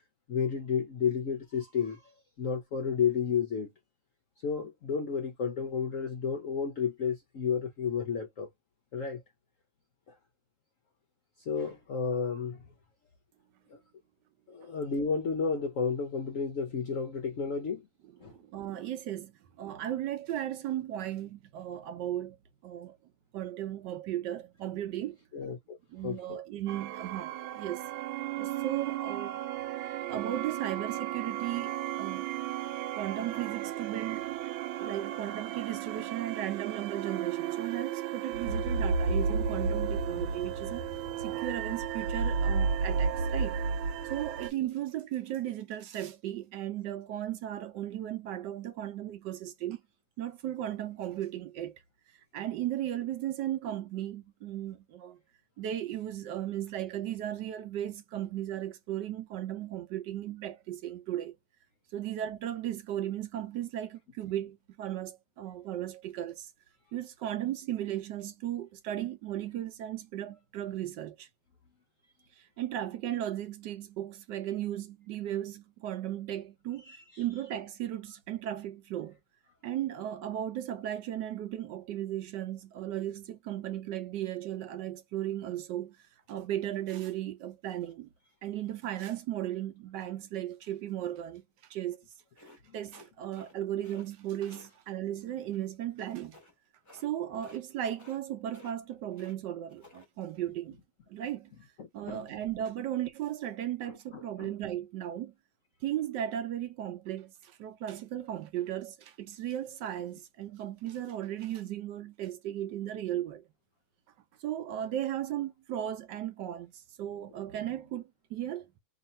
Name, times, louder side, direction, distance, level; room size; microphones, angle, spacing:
voice 1, 0.3-2.1 2.4-3.7 4.4-8.5 8.9-9.2 10.1-10.2 11.5-12.6 13.7-13.8 14.5-17.9 18.2-18.4 25.3-25.8 26.0-26.4 76.8-77.2 101.8-102.3 104.1-104.5, left 6 dB, 65° left, 0.8 m, -32 dB
voice 2, 18.3-22.4 22.6-23.0 23.3-25.2 25.9-27.8 28.4-29.4 30.1-32.3 33.0-34.3 34.8-40.8 41.2-43.6 44.1-49.8 50.2-51.7 52.3-55.2 55.6-61.4 61.9-66.5 66.9-71.3 72.4-79.2 79.6-86.0 86.3-88.1 88.4-91.4 91.7-92.0 92.7-96.4 96.9-100.8 101.1-101.5 101.9-105.3 105.8-113.4 114.4-118.7, right 12 dB, 70° right, 1.1 m, -36 dB
sound 1, 26.7-44.5, right 6 dB, 90° right, 1.4 m, -33 dB
sound 2, 92.3-93.5 93.8-94.1 94.4-94.7 96.2-96.5 96.8-97.1 97.3-97.6 97.9-98.2 98.5-99.4 99.7-100.1, left 2 dB, 15° left, 0.6 m, -55 dB
3.1 x 2.8 x 4.1 m
omnidirectional pair, 2.1 m